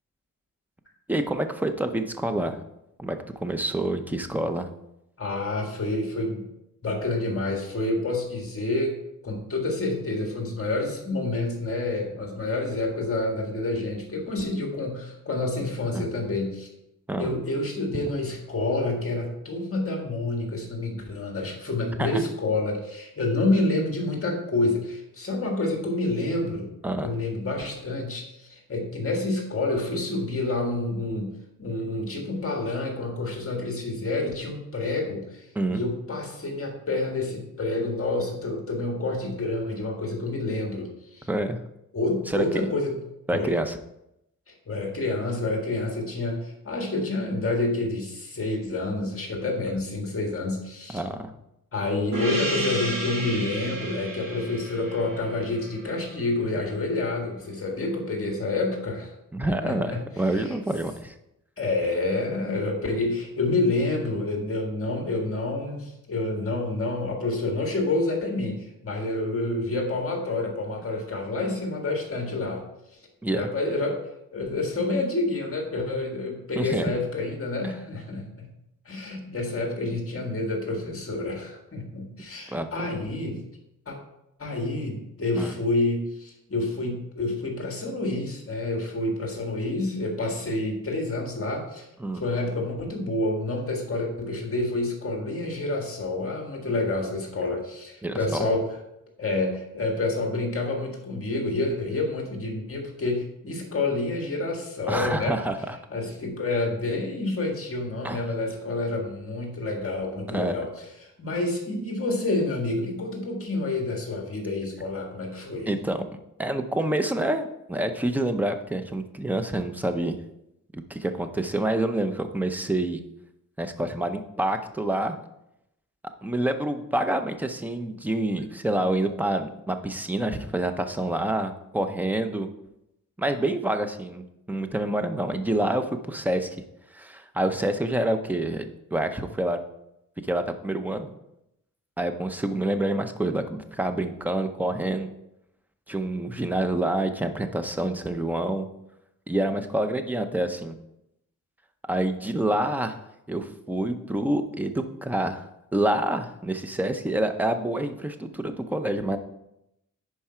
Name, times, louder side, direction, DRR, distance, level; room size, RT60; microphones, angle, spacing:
voice 1, 1.1-2.6 3.0-4.7 15.9-16.1 17.1-17.3 22.0-22.2 26.8-27.1 35.5-35.8 41.3-41.6 42.3-42.7 43.3-43.8 50.9-51.3 59.3-61.1 73.2-73.4 76.6-76.8 82.5-82.7 85.3-85.5 92.0-92.3 98.0-98.5 104.9-105.8 108.0-108.2 110.3-110.5 115.7-116.0 116.4-120.2 120.7-123.0 123.6-125.2 126.2-132.5 133.2-136.6 136.9-139.6 140.2-141.1 142.0-145.1 145.9-148.7 149.3-150.7 151.9-153.0 153.3-159.2, right 1 dB, 5° right, 7 dB, 0.6 m, -27 dB
voice 2, 5.2-6.4 6.8-9.0 9.2-16.7 17.2-26.7 27.0-41.3 41.9-43.0 43.3-43.6 44.5-51.0 51.7-59.1 59.4-60.6 61.6-72.6 72.9-73.0 73.3-74.0 74.3-78.5 78.8-83.4 83.8-84.0 84.4-91.9 92.1-98.6 99.2-105.4 105.9-115.7, left 2 dB, 40° left, 1 dB, 1.7 m, -28 dB
Gong, 52.1-57.1, right 2 dB, 85° right, 1.8 m, -33 dB
10.5 x 4.8 x 4.4 m, 0.84 s
wide cardioid pair, 140°, 33 cm